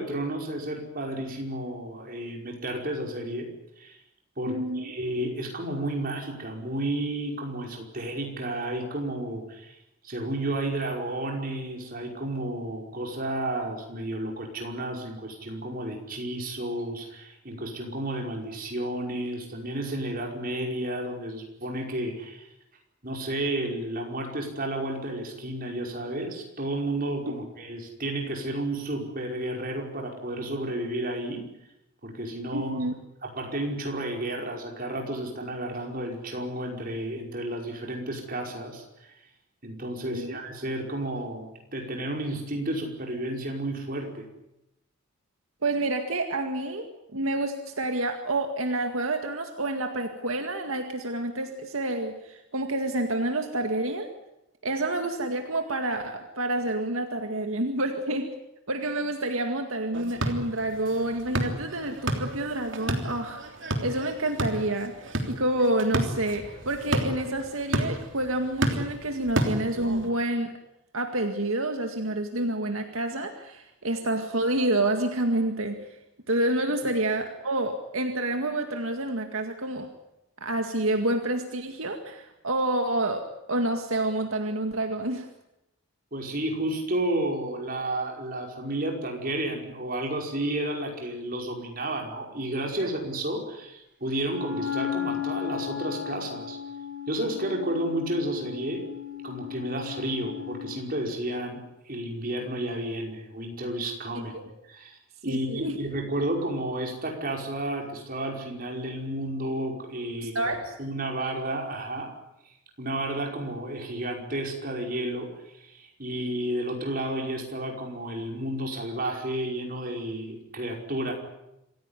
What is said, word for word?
Tronos es ser padrísimo eh, meterte a esa serie porque es como muy mágica, muy como esotérica, hay como, según yo, hay dragones, hay como cosas medio locochonas en cuestión como de hechizos, en cuestión como de maldiciones, también es en la Edad Media, donde se supone que no sé, la muerte está a la vuelta de la esquina, ya sabes. Todo el mundo como que es- tiene que ser un super guerrero para poder sobrevivir ahí, porque si no, Ujú. aparte hay un chorro de guerras, a cada rato se están agarrando el chongo entre, entre las diferentes casas. Entonces sí ha de ser como de tener un instinto de supervivencia muy fuerte. Pues mira que a mí me gustaría o en la de Juego de Tronos o en la precuela, en la que solamente se, se- como que se centran en los Targaryen. Eso me gustaría como para, para hacer una Targaryen, porque, porque me gustaría montar en un, en un dragón. Imagínate tener tu propio dragón. Oh, eso me encantaría. Y como, no sé, porque en esa serie juega mucho en el que si no tienes un buen apellido, o sea, si no eres de una buena casa, estás jodido, básicamente. Entonces me gustaría o entrar en Juego de Tronos en una casa como así de buen prestigio, o, o no sé, o montarme en un dragón. Pues sí, justo la, la familia Targaryen o algo así era la que los dominaba, ¿no? Y gracias a eso pudieron conquistar como a todas las otras casas. Yo sabes que recuerdo mucho de esa serie, como que me da frío, porque siempre decían el invierno ya viene, winter is coming. Sí, Y, y sí. recuerdo como esta casa que estaba al final del mundo, eh, con Starks. una barda, ajá, una barda como gigantesca de hielo y del otro lado ya estaba como el mundo salvaje lleno de criatura.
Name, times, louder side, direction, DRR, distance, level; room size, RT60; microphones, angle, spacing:
voice 1, 0.0-3.5 3.8-4.0 4.4-9.8 10.0-22.5 23.0-31.4 32.0-32.9 33.2-39.1 39.6-44.3 86.1-96.6 97.1-98.9 99.2-104.3 104.6-112.1 112.8-121.1, right 1 dB, 40° right, 1 dB, 5.2 m, -32 dB
voice 2, 4.5-5.0 32.5-32.9 40.1-40.4 45.6-54.1 54.6-58.3 58.7-63.4 63.8-70.5 70.9-75.9 76.3-79.9 80.4-85.3 92.8-92.9 104.3-104.5 105.3-105.8 110.2-110.7, right 1 dB, 75° right, 5 dB, 2.0 m, -28 dB
sound 1, 59.9-70.1, right 1 dB, 60° right, 3.4 m, -31 dB
Wind instrument woodwind instrument, 94.2-100.9, left 9 dB, 5° right, 5.7 m, -35 dB
26.5 x 16.0 x 9.9 m, 0.89 s
head